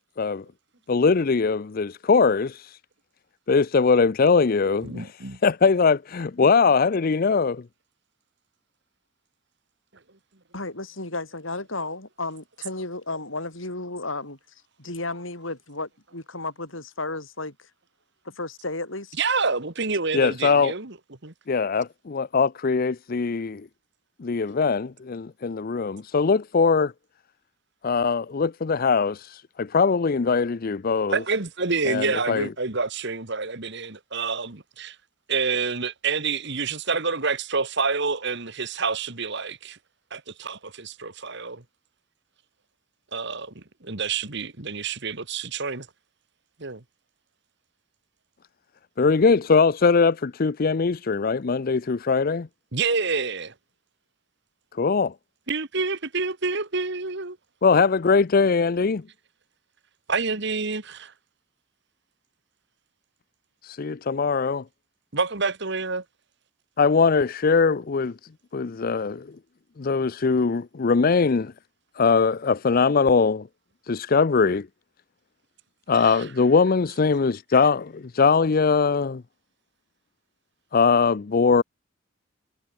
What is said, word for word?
uh, validity of this course based on what I'm telling you. I thought, wow, how did he know? All right, listen, you guys, I gotta go. Um, can you, um, one of you, um, D M me with what you come up with as far as like the first day at least? Yeah, we'll ping you in and Yes, D M I'll, you. Mhm. yeah, I'll I'll create the the event in in the room. So look for uh look for the house. I probably invited you I, both, I've been in, and yeah, if I I I got your invite. I've been in. Um, and Andy, you just gotta go to Greg's profile, and his house should be like at the top of his profile. Um, and that should be then you should be able to join. Yeah. very good. So I'll set it up for two p m Eastern, right? Monday through Friday. Yeah. Cool. Pew, pew, pew, pew, pew, pew. Well, have a great day, Andy. Bye, Andy. See you tomorrow. Welcome back, Noea. I want to share with with uh, those who remain uh, a phenomenal discovery. Uh, the woman's name is Dal- Dahlia uh, Bor.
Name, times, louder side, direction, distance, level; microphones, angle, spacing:
voice 1, 0.9-2.8 3.5-7.6 20.1-20.7 21.5-23.6 24.2-26.9 27.8-31.2 31.8-32.5 49.0-52.5 54.8-55.1 57.6-59.0 63.6-64.6 66.8-68.1 68.5-69.3 69.8-71.5 72.0-73.5 73.9-74.7 75.9-79.2 80.7-81.6, left 5 dB, 45° left, 0.5 m, -21 dB
voice 2, 4.8-5.4 19.2-21.0 21.2-21.3 31.1-35.0 35.3-39.8 40.1-41.6 43.1-45.9 46.6-46.8 52.7-53.5 55.5-57.4 60.1-61.1 65.1-66.0 75.9-76.3, right 4 dB, 55° right, 2.1 m, -28 dB
voice 3, 10.5-14.4 14.8-17.7 18.3-19.2, left 2 dB, 65° left, 6.9 m, -33 dB
head